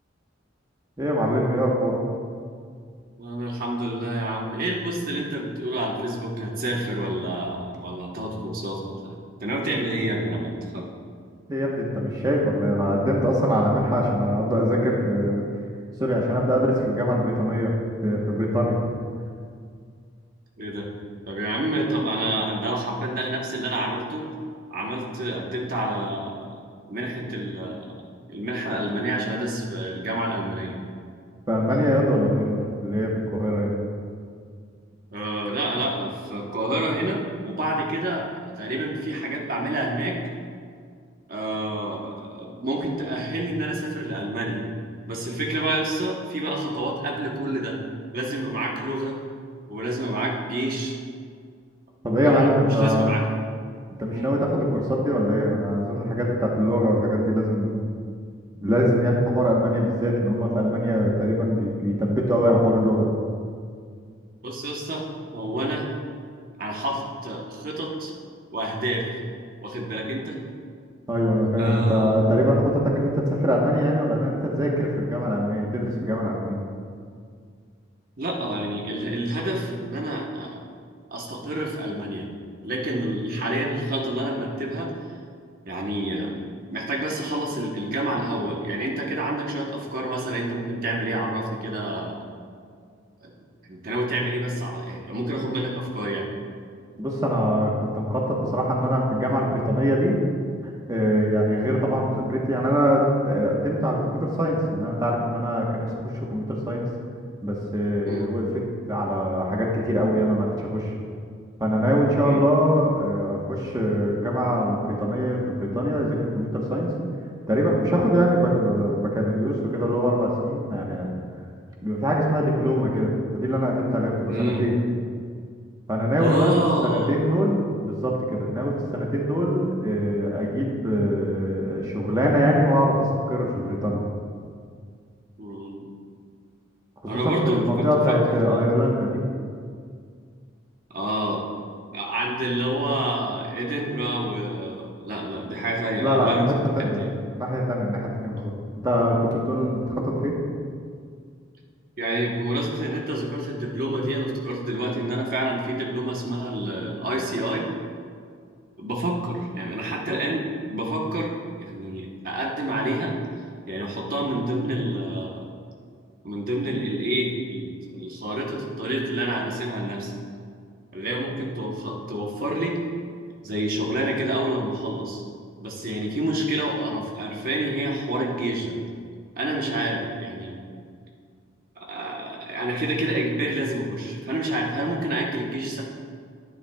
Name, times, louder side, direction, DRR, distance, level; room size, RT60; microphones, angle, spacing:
voice 1, 1.0-2.0 11.5-15.5 16.0-17.7 18.0-18.8 31.5-33.8 52.0-53.1 54.0-57.8 58.6-63.1 71.1-76.6 97.0-100.1 100.9-106.9 107.4-108.5 108.9-110.9 111.6-116.9 117.5-121.1 121.8-124.8 125.9-126.5 126.8-132.9 133.3-134.0 137.0-139.2 146.0-148.5 148.8-150.3, equal, 20° right, -2 dB, 1.1 m, -23 dB
voice 2, 3.2-10.9 20.6-20.9 21.3-24.3 24.7-26.5 26.9-27.9 28.3-30.8 35.1-38.3 38.6-40.2 41.3-44.6 45.1-47.8 48.1-49.2 49.7-50.9 52.2-53.3 54.1-54.3 64.4-65.9 66.6-68.1 68.5-69.1 69.6-70.4 71.6-72.1 78.2-80.6 81.1-82.3 82.6-84.9 85.7-86.3 86.7-92.2 93.2-93.3 93.7-96.3 108.1-108.3 112.2-112.4 124.3-124.7 126.2-127.1 135.4-135.9 137.1-138.6 140.9-141.5 141.9-147.2 152.0-157.7 158.8-163.2 163.7-165.5 166.2-170.1 170.9-172.8 173.4-175.2 175.6-178.8 179.4-180.5 181.8-185.8, right 1 dB, 50° right, -1 dB, 1.1 m, -28 dB
11.5 x 10.0 x 2.3 m, 2.1 s
head